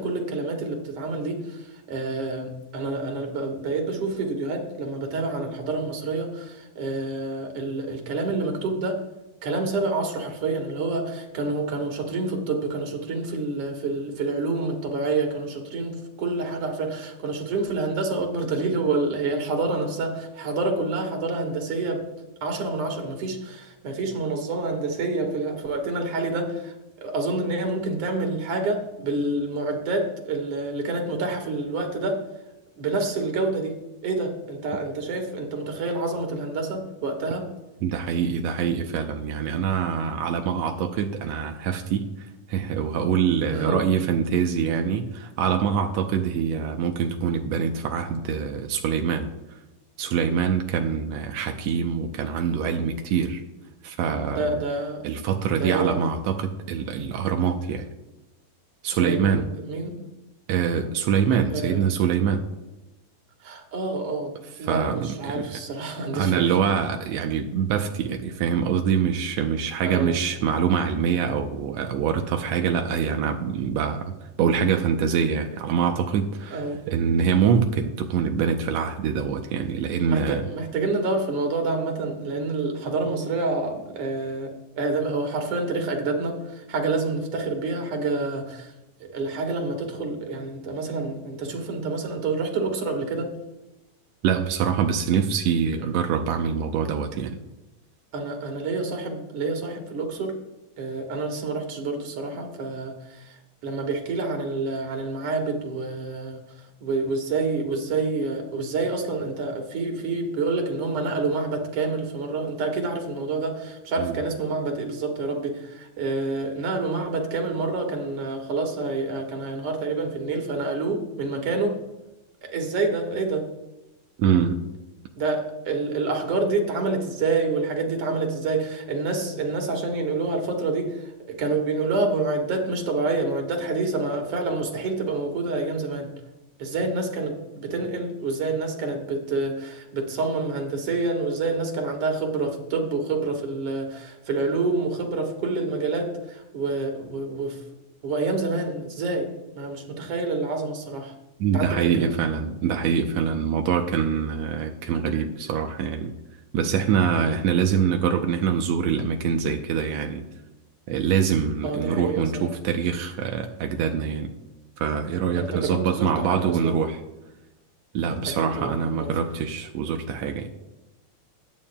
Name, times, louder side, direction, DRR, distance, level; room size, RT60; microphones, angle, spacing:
voice 1, 0.0-9.0 9.4-22.0 22.4-32.2 32.8-33.8 34.0-37.5 43.5-43.8 54.3-55.0 55.5-56.0 58.9-60.1 61.5-61.8 63.4-64.3 64.6-66.4 69.8-70.2 76.5-76.8 80.0-88.7 89.0-93.3 98.1-100.3 100.8-103.4 103.6-106.4 106.8-121.8 122.4-123.5 125.2-136.1 136.6-147.6 148.0-149.3 149.5-151.1 151.5-151.8 161.6-162.5 165.4-166.7 168.3-169.1, right 3 dB, 50° right, 3 dB, 2.3 m, -28 dB
voice 2, 37.8-49.3 50.0-53.4 53.8-54.6 55.0-57.9 58.8-59.5 60.5-62.4 64.6-65.6 66.1-74.1 74.4-80.4 94.2-97.4 114.0-114.2 124.2-124.6 151.4-156.1 156.5-160.3 160.9-164.3 164.8-167.0 167.9-170.5, right 7 dB, 80° right, 4 dB, 1.5 m, -24 dB
22.5 x 9.3 x 2.2 m, 1.0 s
omnidirectional pair, 3.7 m